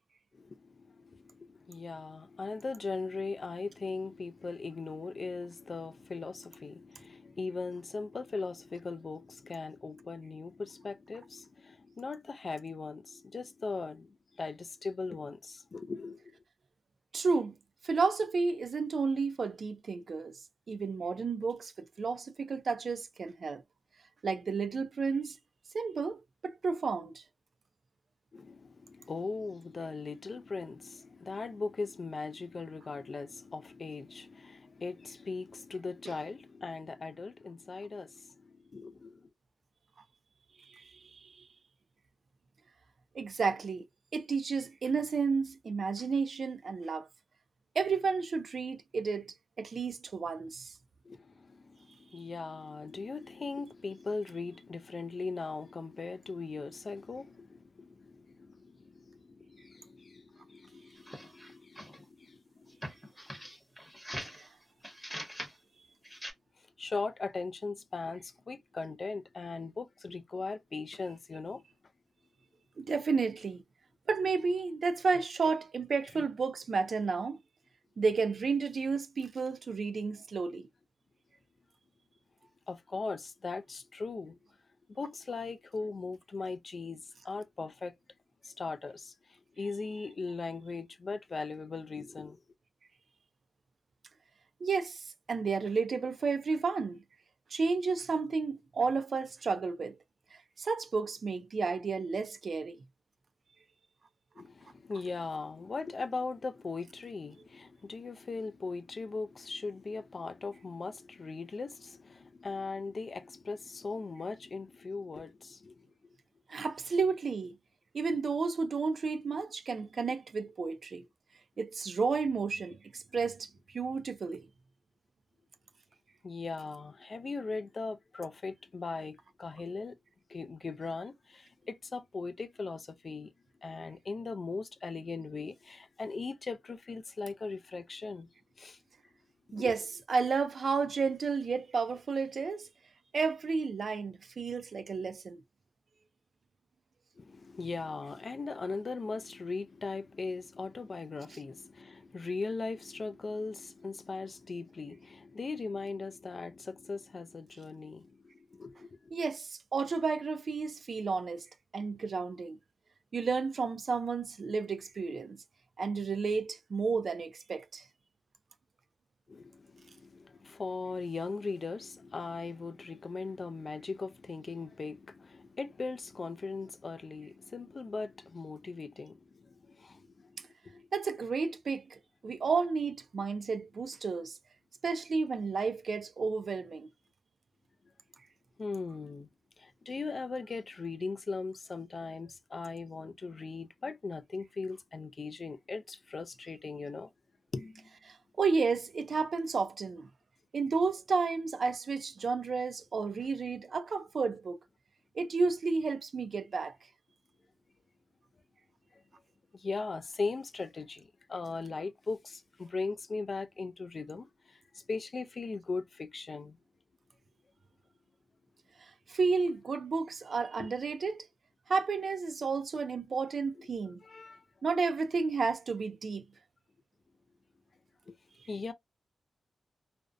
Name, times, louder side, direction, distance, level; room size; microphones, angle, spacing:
voice 1, 0.3-16.4 28.3-39.3 51.0-63.1 66.6-71.6 76.2-76.3 82.7-84.4 84.9-87.9 88.4-92.4 104.4-115.9 126.2-130.0 130.3-133.3 133.6-138.3 138.6-138.8 139.5-139.7 147.1-159.1 169.3-180.9 188.6-189.3 189.6-197.1 197.5-197.9 208.9-209.0 209.5-216.6 220.6-220.7 224.0-224.4 228.1-228.2 228.5-228.7, left 4 dB, 50° left, 0.3 m, -39 dB
voice 2, 17.1-17.5 17.8-20.4 20.7-23.6 24.2-25.4 25.7-27.2 36.1-36.2 40.7-41.3 43.2-43.8 44.1-47.1 47.8-50.7 72.8-73.6 74.1-77.4 78.0-80.7 94.6-97.0 97.5-100.0 100.3-102.8 116.5-117.6 117.9-121.0 121.6-124.4 139.5-142.7 143.1-145.4 159.1-161.5 161.7-162.6 163.1-165.4 165.8-167.8 180.9-184.4 184.8-186.9 198.1-200.1 200.5-204.6 205.2-206.8 219.1-221.3 221.7-224.0 224.6-226.2, right 4 dB, 65° right, 0.3 m, -32 dB
sound 1, 61.0-62.0 62.7-64.5 64.8-65.6 66.0-66.3, equal, ahead, 0.8 m, -43 dB
2.5 x 2.0 x 2.4 m
wide cardioid pair, 90°, 0 cm